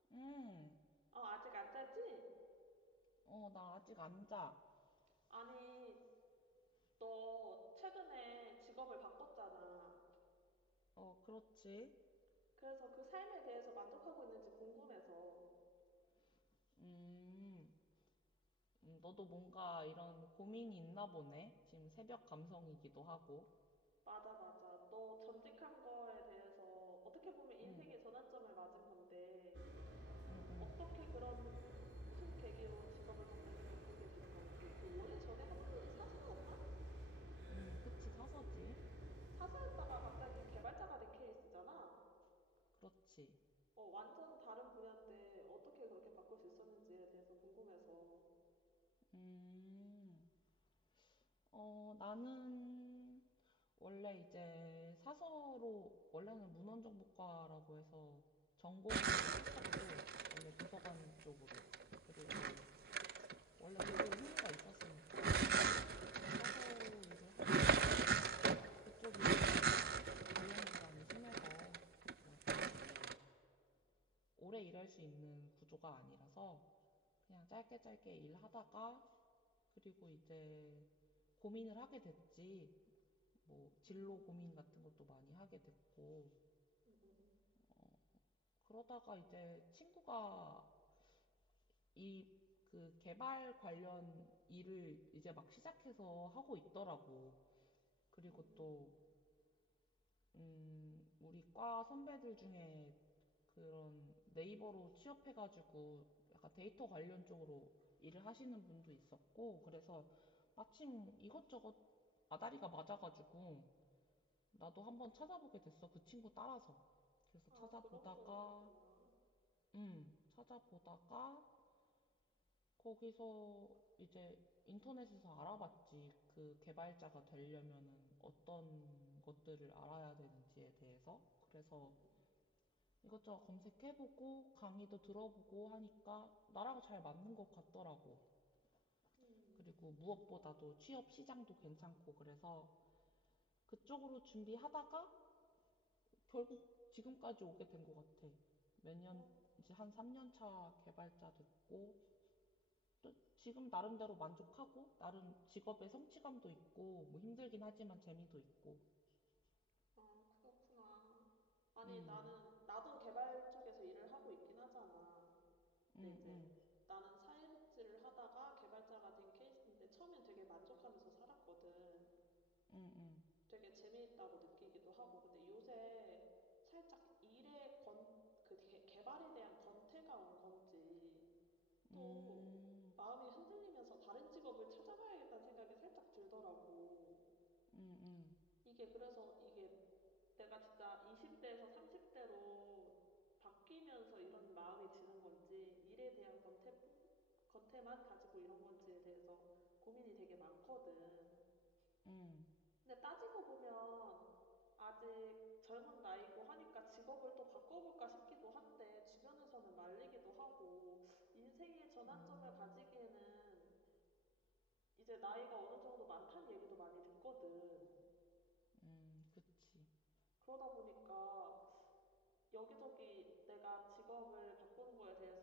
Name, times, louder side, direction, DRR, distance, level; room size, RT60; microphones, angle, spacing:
voice 1, 0.1-0.8 3.3-4.5 11.0-11.9 16.2-16.4 16.8-17.7 18.8-23.5 27.6-27.9 30.3-30.8 37.5-38.8 42.8-43.4 49.1-50.3 50.9-51.2 51.5-58.2 58.6-61.7 62.0-62.6 63.6-65.8 66.3-68.0 68.8-69.6 70.3-71.8 72.2-73.2 74.4-76.6 77.3-79.0 79.8-80.9 81.4-82.7 83.5-86.3 87.8-87.9 88.6-90.6 91.0-91.2 92.0-92.3 92.7-97.7 98.1-98.9 100.3-102.9 103.6-107.7 108.0-111.8 112.3-113.7 114.5-116.8 117.3-118.7 119.7-121.4 122.8-124.4 124.7-131.2 131.5-131.9 133.0-138.2 139.6-142.7 143.7-145.1 146.3-146.6 146.9-148.4 148.8-149.3 149.6-151.9 153.0-158.8 161.8-162.4 165.9-166.5 172.7-173.2 181.9-182.9 187.7-188.4 202.0-202.5 212.1-212.9 218.8-219.9, left 1 dB, 25° left, 10 dB, 1.1 m, -55 dB
voice 2, 1.1-2.2 5.3-6.0 7.0-10.0 12.6-15.5 24.1-29.6 30.6-31.6 32.0-36.6 39.3-42.0 43.8-48.2 83.9-84.4 86.9-87.3 98.3-98.8 117.5-118.4 118.7-119.1 131.8-132.1 139.2-139.8 149.1-149.3 160.0-161.3 161.8-165.3 166.0-166.4 166.9-172.1 173.5-176.2 176.6-178.1 178.4-181.2 181.9-182.4 183.0-187.2 188.6-189.7 190.4-192.9 193.4-197.1 197.5-199.4 199.8-201.4 202.9-204.2 204.8-205.3 205.6-213.7 215.0-217.9 220.4-221.9 222.5-225.4, right 1 dB, 35° right, 3 dB, 3.6 m, -56 dB
sound 1, 29.5-40.7, equal, 80° right, 4.4 m, -53 dB
sound 2, 58.9-60.9 61.5-63.3 63.8-72.1 72.4-73.1, right 5 dB, 55° right, 0.7 m, -39 dB
29.0 x 27.0 x 7.4 m, 2.3 s
head